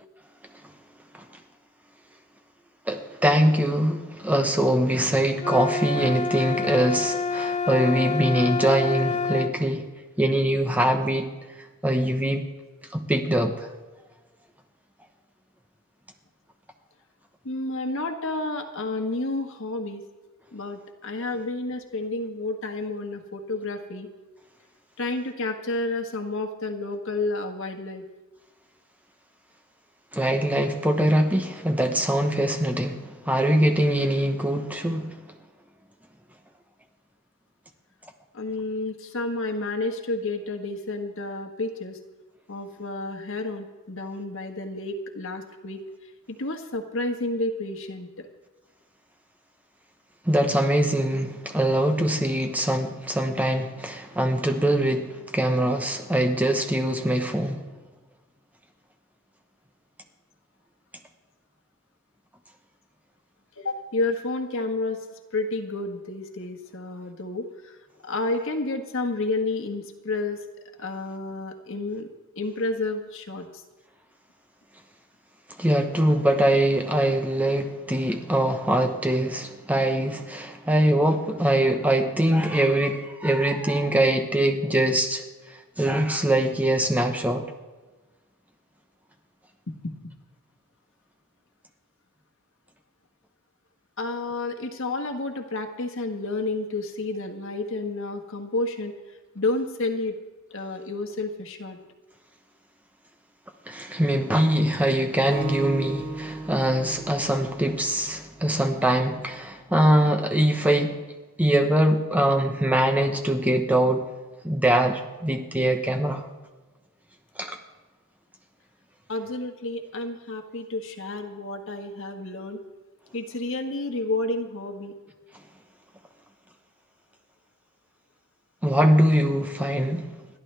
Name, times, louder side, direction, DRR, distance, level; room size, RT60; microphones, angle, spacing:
voice 1, 2.9-9.9 10.2-11.3 11.8-12.4 12.9-13.7 30.1-35.2 50.3-57.6 75.6-85.2 85.5-87.4 103.7-111.0 111.4-114.0 114.4-116.3 117.4-117.6 128.6-130.1, right 1 dB, 5° right, 5 dB, 0.9 m, -23 dB
sound 1, 5.4-9.5, left 4 dB, 30° left, 0.4 m, -27 dB
voice 2, 17.4-20.0 20.5-24.1 25.0-28.0 38.3-42.0 42.5-45.8 46.3-48.3 63.6-65.0 65.3-67.8 68.0-70.4 70.8-72.1 72.3-73.5 89.7-89.9 94.0-98.9 99.3-100.1 100.5-101.8 119.1-122.6 123.1-124.9, left 2 dB, 60° left, 5 dB, 1.6 m, -30 dB
Acoustic guitar, 105.3-108.6, right 3 dB, 35° right, 5.0 m, -37 dB
29.5 x 11.5 x 3.4 m, 1.3 s
head